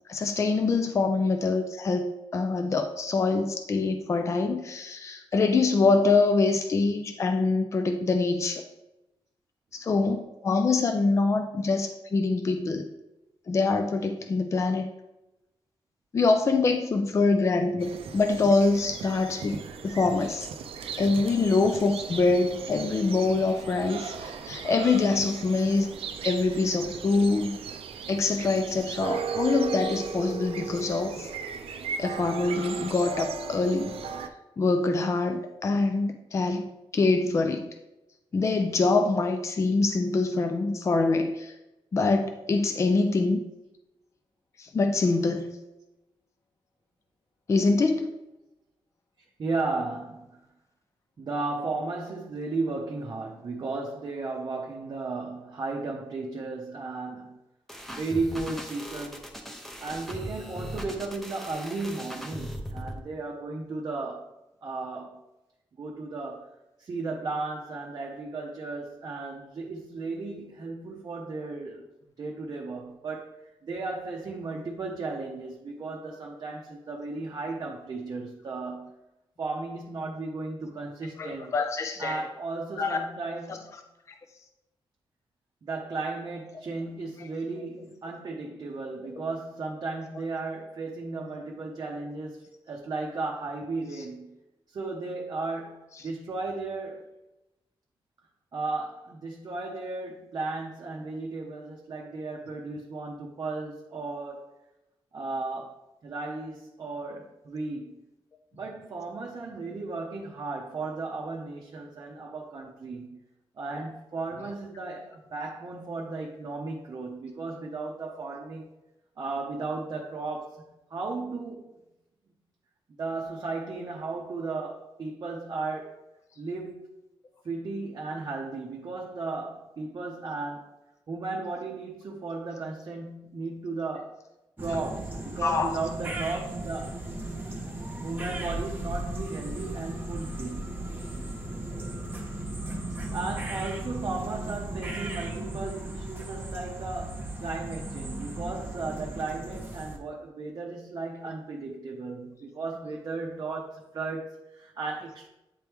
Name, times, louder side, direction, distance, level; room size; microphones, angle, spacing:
voice 1, 0.1-8.6 9.7-12.9 13.5-14.9 16.1-19.6 19.8-20.5 21.0-25.9 26.2-27.6 28.1-31.3 32.0-34.0 34.6-37.7 38.3-41.5 41.9-43.4 44.6-45.5 47.5-48.1 81.2-82.3 82.8-83.0 135.4-135.8, left 3 dB, 30° left, 0.4 m, -25 dB
sound 1, 17.8-34.3, right 6 dB, 90° right, 0.5 m, -37 dB
voice 2, 49.4-50.4 51.2-57.4 58.0-59.2 59.8-64.3 64.6-65.2 65.8-66.5 66.8-71.9 72.2-78.9 79.4-81.6 82.0-83.7 85.6-94.4 94.7-97.1 98.5-104.6 105.1-108.0 108.5-113.2 113.6-118.7 119.2-121.7 123.0-126.0 126.4-126.8 127.4-130.7 131.1-134.2 134.6-137.1 138.0-140.8 142.9-155.3, right 3 dB, 45° right, 0.7 m, -35 dB
sound 2, 57.7-63.0, equal, 5° left, 0.7 m, -39 dB
sound 3, 134.6-150.0, right 1 dB, 20° right, 1.0 m, -36 dB
8.8 x 3.1 x 3.5 m
wide cardioid pair, 165°, 9 cm